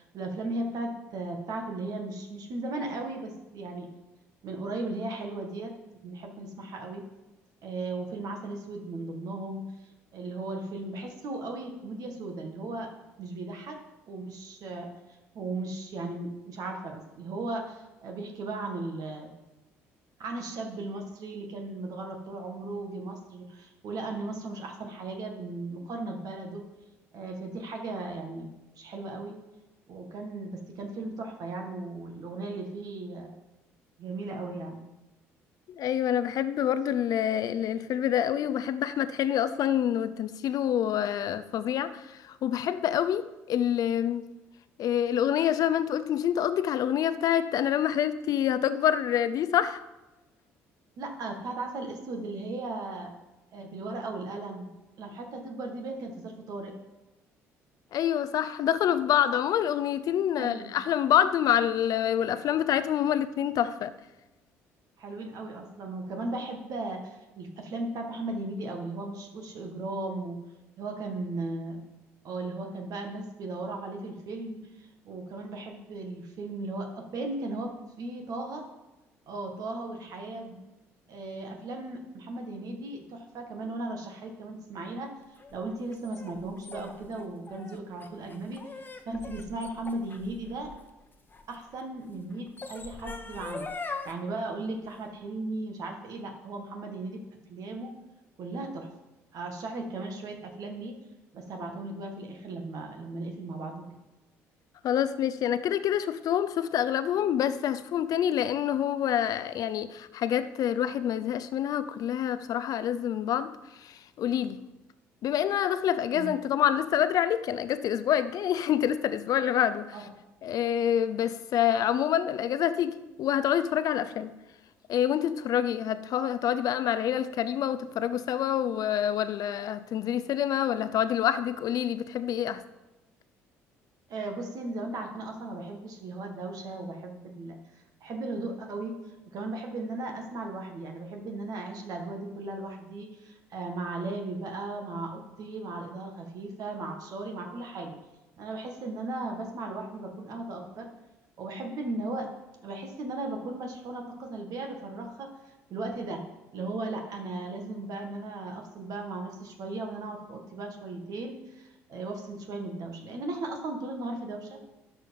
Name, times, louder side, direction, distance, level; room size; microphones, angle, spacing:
voice 1, 0.0-3.9 4.4-5.7 6.0-7.0 7.6-9.6 10.1-12.9 13.2-13.8 14.1-14.9 15.3-19.3 20.2-26.6 27.1-29.3 29.9-33.4 34.0-34.8 51.0-53.1 53.5-54.7 55.0-56.7 60.4-60.7 65.0-70.4 70.8-71.8 72.2-77.7 78.0-78.6 79.3-80.6 81.1-85.1 85.5-88.6 89.0-90.7 91.5-97.2 97.5-97.9 98.4-98.9 99.3-100.9 101.3-103.9 116.1-116.3 119.9-120.1 134.1-138.9 139.2-148.0 148.4-150.9 151.4-152.3 152.6-156.2 156.5-164.6, right 2 dB, 60° right, 1.8 m, -36 dB
voice 2, 35.7-43.2 43.5-44.3 44.8-49.8 57.9-63.9 104.8-113.6 113.8-114.6 115.2-120.0 120.4-124.4 124.9-132.6, left 10 dB, 60° left, 0.6 m, -27 dB
Dog whining, 85.4-91.5 92.3-94.1, left 4 dB, 30° left, 1.1 m, -41 dB
12.0 x 4.9 x 5.4 m
hypercardioid pair, 60°, 7 cm